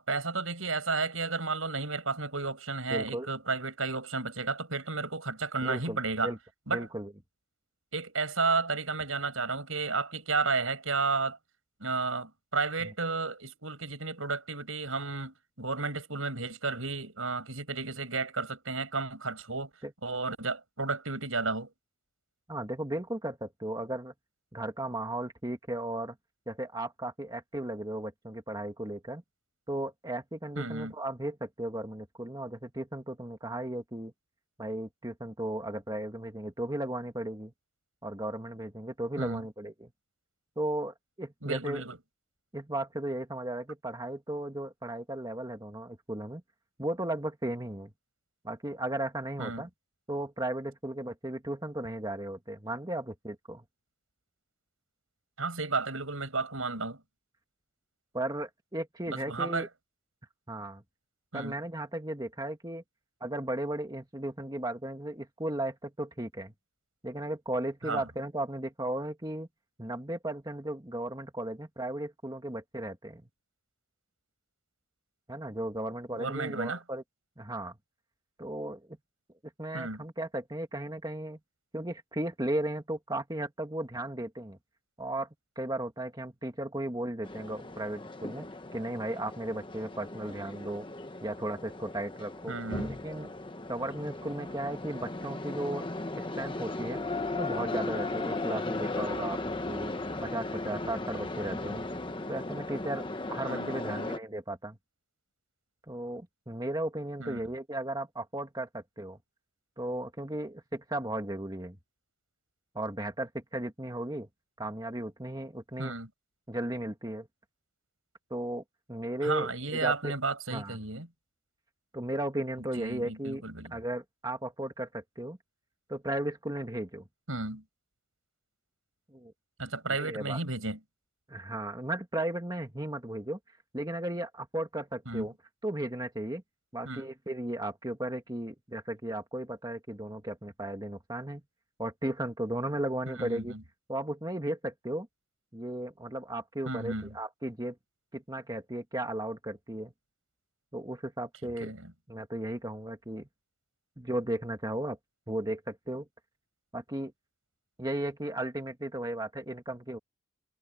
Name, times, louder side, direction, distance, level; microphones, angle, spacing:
voice 1, 0.0-6.3 6.7-6.9 7.9-11.4 11.8-19.7 20.0-21.7 30.6-30.9 39.2-39.5 41.4-42.0 49.4-49.6 55.4-57.0 59.1-59.7 61.3-61.5 67.8-68.1 76.1-76.8 79.7-80.0 92.5-92.9 103.4-104.0 107.2-107.4 115.8-116.1 119.2-121.1 122.8-123.7 127.3-127.6 129.6-130.8 135.1-135.3 136.9-137.0 143.2-143.6 146.7-147.2 151.6-151.9, right 3 dB, 85° right, 6.5 m, -32 dB
voice 2, 2.9-3.3 5.6-6.0 6.2-6.4 6.7-7.1 19.8-19.9 22.5-24.1 24.5-26.2 26.5-29.2 29.7-34.1 34.6-37.5 38.0-39.7 40.6-41.8 42.5-46.4 46.8-47.9 48.4-49.7 50.1-53.6 58.1-59.7 60.5-60.8 61.3-62.8 63.2-66.5 67.0-69.5 69.8-73.2 75.3-77.0 77.4-77.8 78.4-78.8 79.6-81.4 81.7-84.6 85.0-85.3 85.6-90.9 91.2-92.6 92.9-93.3 93.7-95.9 96.2-97.0 97.4-99.9 100.2-101.9 102.3-104.8 105.9-109.2 109.8-111.8 112.7-114.3 114.6-116.0 116.5-117.3 118.3-118.6 118.9-120.1 120.5-120.8 121.9-123.4 123.7-125.4 125.9-127.0 129.1-129.3 129.9-130.4 131.3-133.4 133.7-135.3 135.6-136.4 136.7-141.4 141.8-143.6 143.9-145.1 145.5-147.8 148.1-149.9 150.7-151.7 152.1-153.3 154.0-155.0 155.3-156.1 156.7-157.1 157.8-160.0, right 1 dB, 20° right, 2.0 m, -35 dB
sound 1, 87.2-104.2, left 2 dB, 25° left, 1.2 m, -36 dB
head